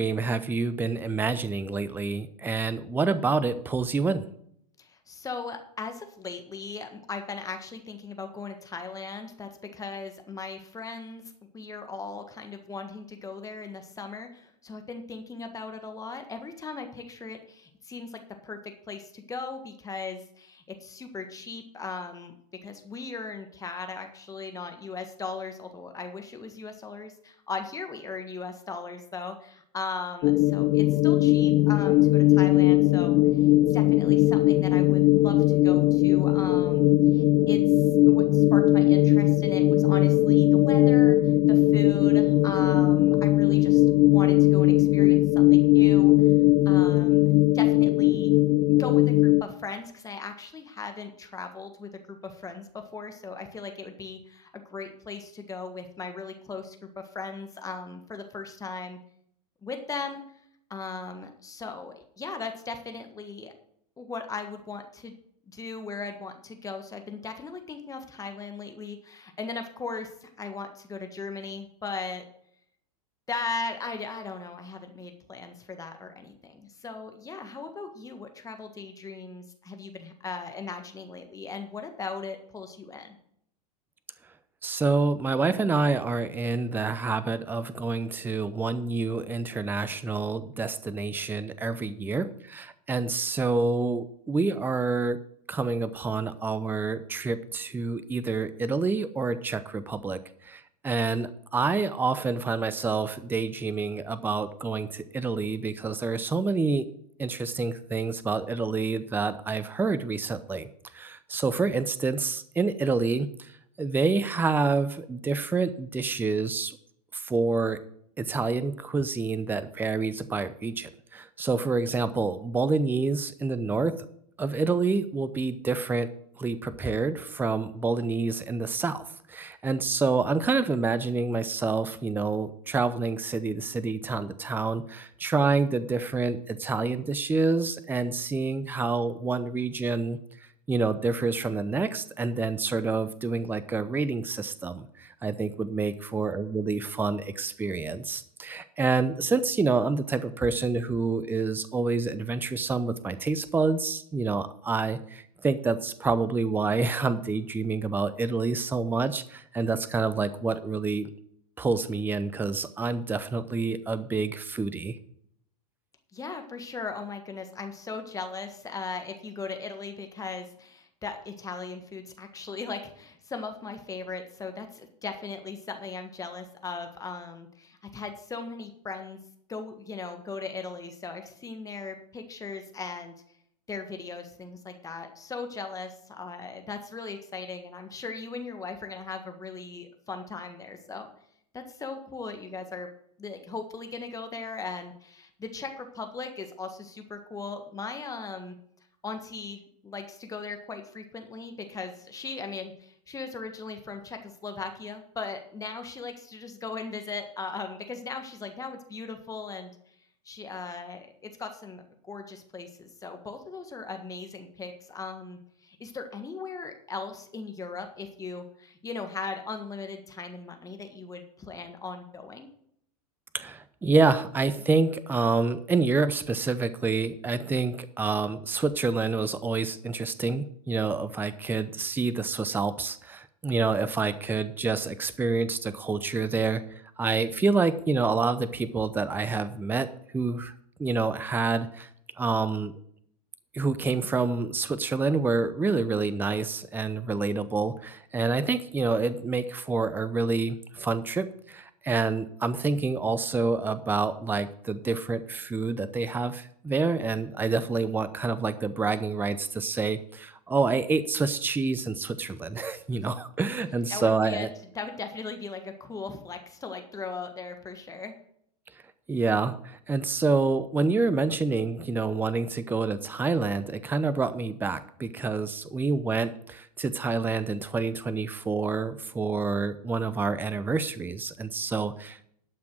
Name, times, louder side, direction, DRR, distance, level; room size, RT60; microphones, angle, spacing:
voice 1, 0.0-4.3 84.6-95.2 95.5-106.9 107.2-113.5 113.8-116.8 117.1-117.8 118.2-124.1 124.4-126.1 126.4-129.0 129.3-140.2 140.7-161.1 161.6-165.0 223.3-236.6 237.0-239.9 240.1-240.5 240.8-241.9 242.2-242.7 243.5-264.5 269.1-282.2, right 4 dB, 10° right, 14 dB, 0.6 m, -28 dB
voice 2, 4.8-11.2 11.5-22.3 22.6-43.8 44.1-46.3 46.6-47.3 47.5-48.3 48.8-59.0 59.6-60.2 60.7-63.5 64.0-65.1 65.5-72.2 73.3-83.2 166.1-179.2 179.5-183.1 183.7-191.1 191.5-192.9 193.2-198.6 199.0-209.7 210.2-222.5 263.0-263.1 263.9-264.5 264.7-268.1, left 4 dB, 15° left, 6 dB, 1.5 m, -38 dB
sound 1, 30.2-49.4, left 19 dB, 35° left, 0.4 m, -19 dB
12.0 x 5.9 x 6.2 m, 0.68 s
hypercardioid pair, 100°, 20 cm